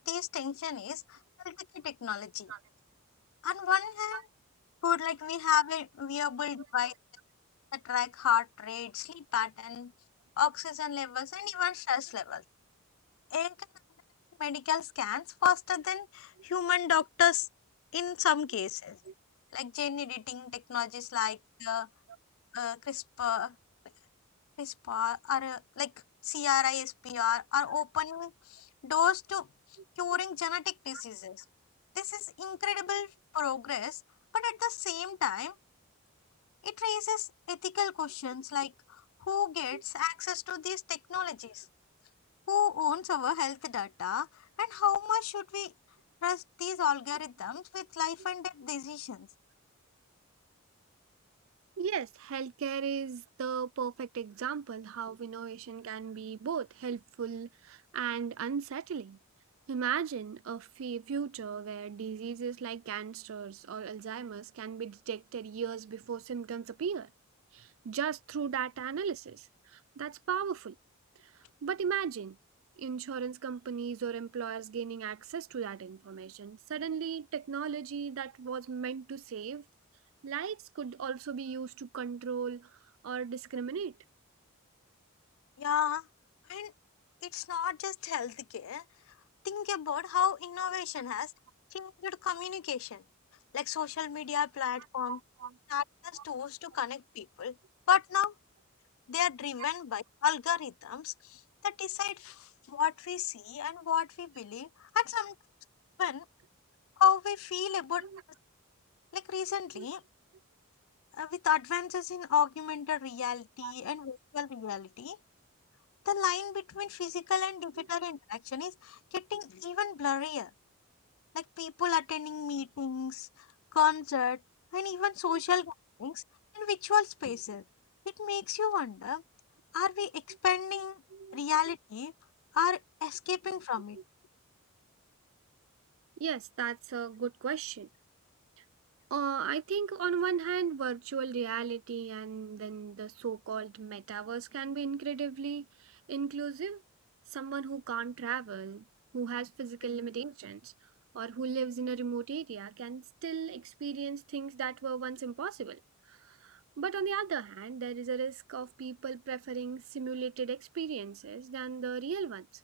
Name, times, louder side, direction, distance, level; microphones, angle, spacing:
voice 1, 0.1-1.2 1.4-2.5 3.4-4.2 4.8-6.9 7.7-9.9 10.4-12.4 13.3-13.5 14.4-17.5 17.9-19.0 19.5-21.9 22.5-23.5 24.6-25.9 26.3-29.5 30.0-31.4 32.0-34.0 34.3-35.5 36.6-38.7 39.2-41.6 42.5-44.3 44.6-45.7 46.2-49.3 85.6-86.0 86.5-86.7 87.2-88.8 89.4-91.3 91.7-93.0 93.5-95.2 95.7-95.8 96.2-97.5 97.9-98.3 99.1-104.7 104.9-105.3 106.0-106.2 107.0-108.1 109.1-110.0 111.2-115.2 116.1-120.5 121.3-123.3 123.7-124.4 124.7-125.7 126.0-126.2 126.5-127.6 128.2-129.2 129.7-131.0 131.3-132.1 132.5-134.0, left 9 dB, 70° left, 0.4 m, -32 dB
voice 2, 51.8-59.2 59.7-67.1 67.5-69.5 69.7-70.8 71.6-72.4 72.8-79.6 80.2-82.7 83.0-84.0 95.1-95.5 108.0-108.2 109.7-109.9 113.6-113.7 117.8-117.9 125.3-125.4 131.1-131.4 133.9-134.0 136.2-137.9 139.1-146.8 147.3-148.8 149.1-150.7 151.1-155.8 156.1-162.5, right 7 dB, 65° right, 0.4 m, -36 dB
head